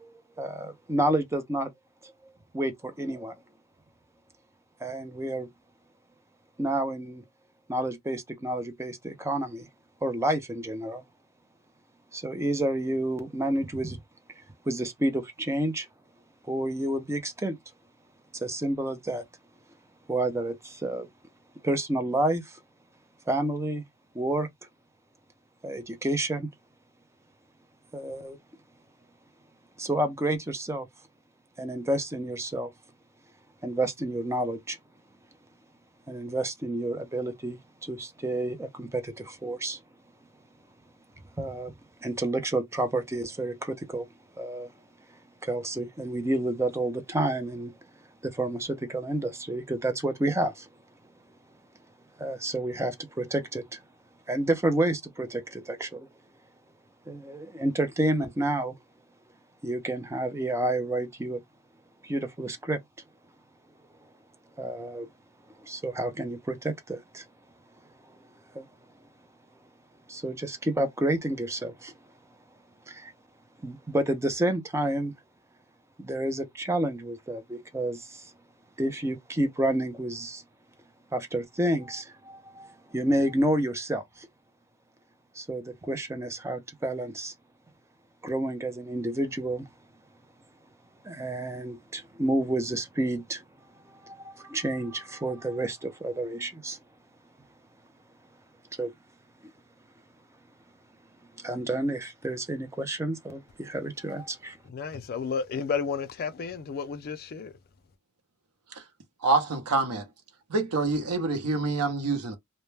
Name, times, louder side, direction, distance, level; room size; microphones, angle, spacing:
voice 1, 0.0-1.7 2.0-3.3 4.8-5.5 6.6-7.2 7.7-9.7 10.0-11.0 12.1-14.0 14.7-15.9 16.5-17.6 18.3-19.2 20.1-21.1 21.6-22.6 23.3-23.8 24.1-24.5 25.6-26.5 27.9-28.4 29.8-30.9 31.6-32.7 33.6-34.8 36.1-39.8 41.4-41.7 42.0-44.1 44.4-44.7 45.4-47.7 48.2-50.7 52.2-53.8 54.3-56.1 57.1-58.8 59.6-61.4 62.0-62.8 64.6-65.1 65.6-67.2 68.5-68.7 70.1-71.9 72.9-73.1 73.6-75.1 76.0-78.3 78.8-80.4 81.1-84.3 85.4-87.3 88.2-89.7 91.0-93.4 93.8-96.8 98.8-98.9 101.4-104.6, right 1 dB, 10° right, 0.5 m, -30 dB
voice 2, 104.7-107.5, left 5 dB, 45° left, 0.4 m, -32 dB
voice 3, 109.2-110.0 110.5-112.3, right 3 dB, 80° right, 0.7 m, -26 dB
2.1 x 2.1 x 3.1 m
head